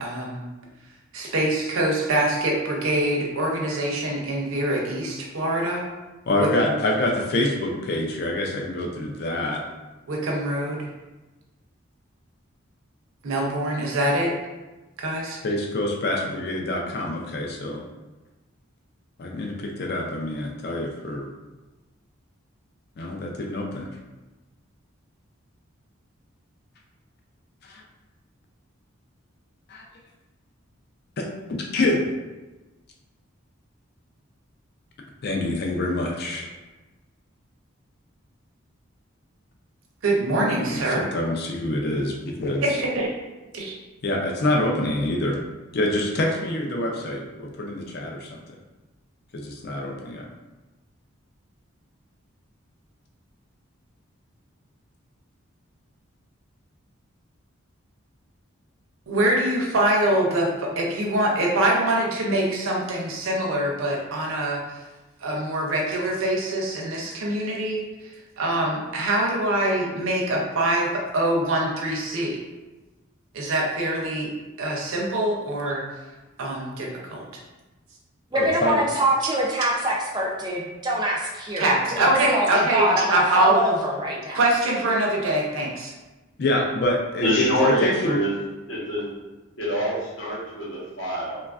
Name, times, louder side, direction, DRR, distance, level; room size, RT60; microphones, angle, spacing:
voice 1, 0.0-0.4 1.1-5.8 6.4-6.7 10.1-10.9 13.2-14.4 15.0-15.4 40.0-41.1 42.6-43.1 43.5-43.7 59.1-64.6 65.2-67.9 68.4-72.4 73.3-74.3 74.6-75.8 76.4-77.2 81.6-83.6 84.3-85.9, right 1 dB, 75° right, -2 dB, 0.5 m, -24 dB
voice 2, 6.3-9.6 15.4-17.8 19.2-21.2 23.0-23.9 27.6-27.8 29.7-29.8 31.2-32.0 35.2-36.5 40.7-42.8 44.0-45.4 45.7-48.4 49.3-50.3 78.3-78.8 86.4-88.2, left 1 dB, 50° left, 1 dB, 0.4 m, -26 dB
voice 3, 78.3-84.4, right 1 dB, 20° right, -2 dB, 0.4 m, -24 dB
voice 4, 87.2-88.3 88.7-89.1 89.6-91.4, equal, 65° left, -5 dB, 0.9 m, -25 dB
3.1 x 2.3 x 2.3 m, 1.1 s
head